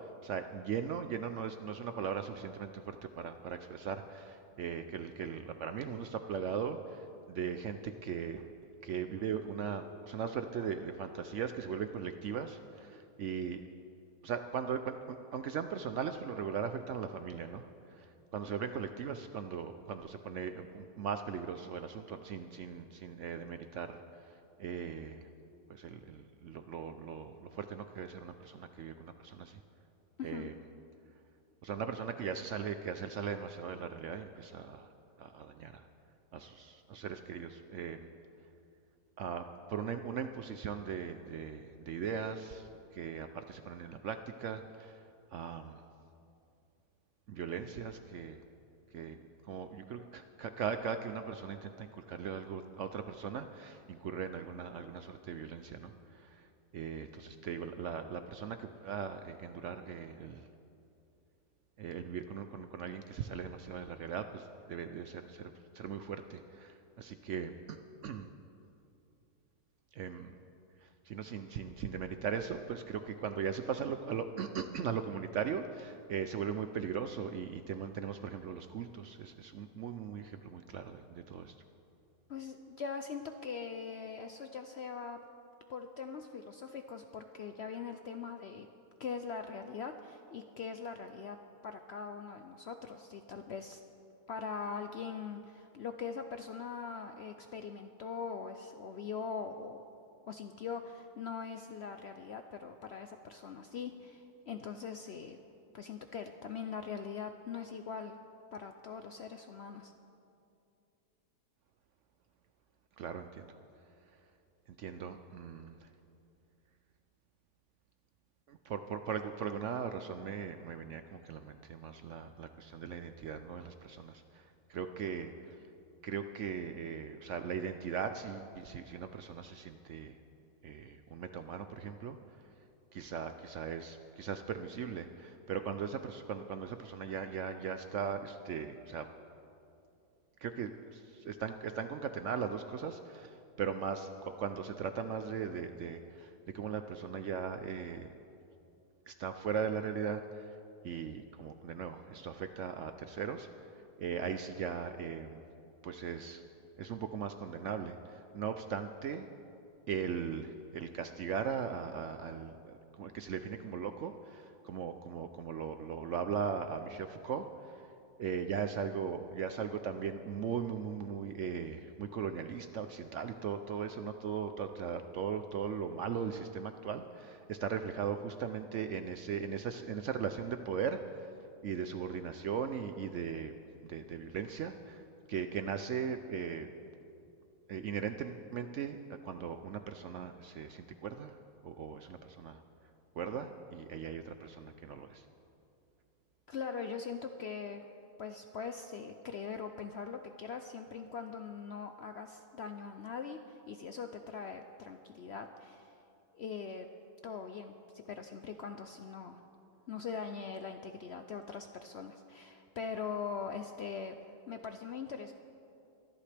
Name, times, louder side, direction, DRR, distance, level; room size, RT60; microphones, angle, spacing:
voice 1, 0.2-8.5 8.8-13.6 14.2-17.6 17.9-24.0 24.6-25.3 25.7-29.6 30.2-30.5 31.6-34.9 35.2-35.9 36.3-38.1 39.2-45.0 45.3-45.8 47.3-48.4 48.9-56.4 56.7-60.5 61.8-67.8 68.0-68.3 70.0-70.3 70.8-81.5 113.0-113.5 114.8-115.8 118.5-124.4 124.7-125.6 126.0-130.2 130.6-132.2 132.9-139.1 140.4-148.1 149.1-150.5 150.8-153.5 154.0-155.4 155.8-156.4 156.8-159.2 159.9-167.8 168.2-181.3 181.6-183.5 183.8-185.0 185.3-186.9 187.7-191.4 191.6-192.6 193.2-195.3, right 7 dB, 65° right, 9 dB, 0.7 m, -39 dB
voice 2, 30.2-30.5 82.3-85.2 85.7-88.7 89.0-91.4 91.6-93.8 94.3-99.8 100.3-105.4 105.7-108.2 108.5-109.9 196.5-197.8 198.2-205.9 206.3-206.9 207.2-209.4 209.9-214.2 214.5-215.3, left 6 dB, 65° left, 7 dB, 0.6 m, -42 dB
23.5 x 11.5 x 3.4 m, 2.6 s
omnidirectional pair, 1.6 m